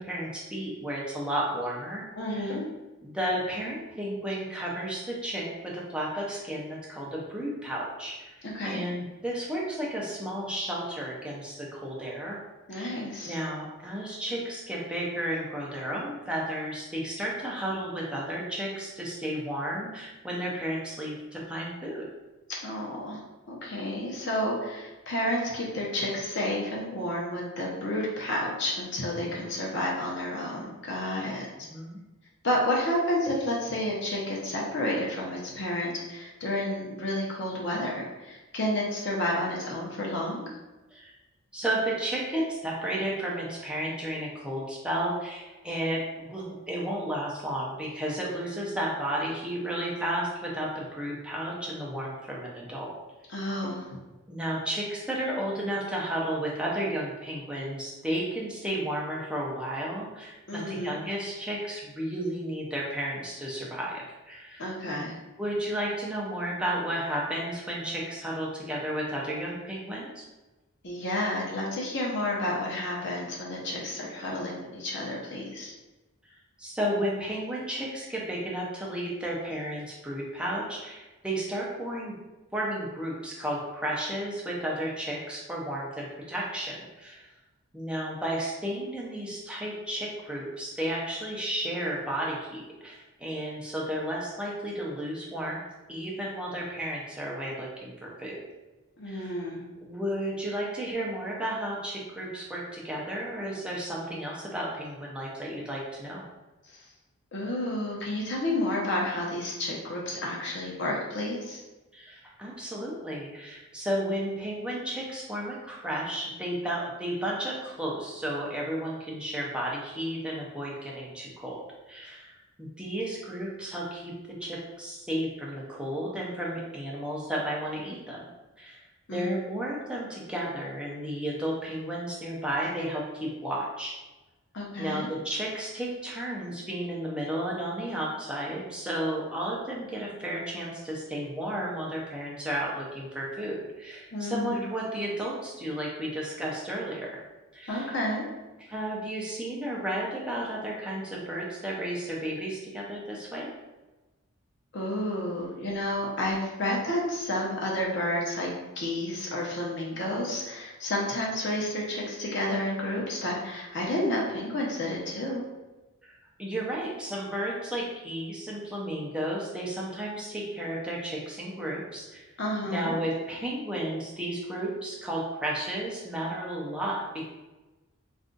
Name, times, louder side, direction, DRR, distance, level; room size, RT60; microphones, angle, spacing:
voice 1, 0.0-2.1 2.3-2.5 3.0-12.4 12.7-22.1 31.7-32.0 40.9-41.1 41.5-52.9 54.3-65.1 65.4-70.2 76.6-82.1 82.5-87.3 87.7-95.6 95.9-98.4 99.1-99.4 99.8-106.2 111.9-121.6 121.9-124.1 124.4-128.3 128.6-128.8 129.1-133.9 134.8-147.2 147.5-147.9 148.6-153.5 166.0-166.1 166.4-172.2 172.6-177.2, right 1 dB, 5° right, -5 dB, 0.5 m, -33 dB
voice 2, 2.1-2.6 8.4-8.8 12.7-13.4 22.6-23.2 23.5-31.7 32.4-40.5 53.3-53.9 60.5-61.0 64.6-65.1 70.8-75.7 99.0-99.6 107.3-111.6 129.1-129.3 134.5-135.1 144.1-144.6 147.7-148.3 154.7-158.5 158.8-165.4 172.4-172.9, left 1 dB, 55° left, -3 dB, 0.7 m, -30 dB
2.5 x 2.3 x 3.7 m, 1.1 s
head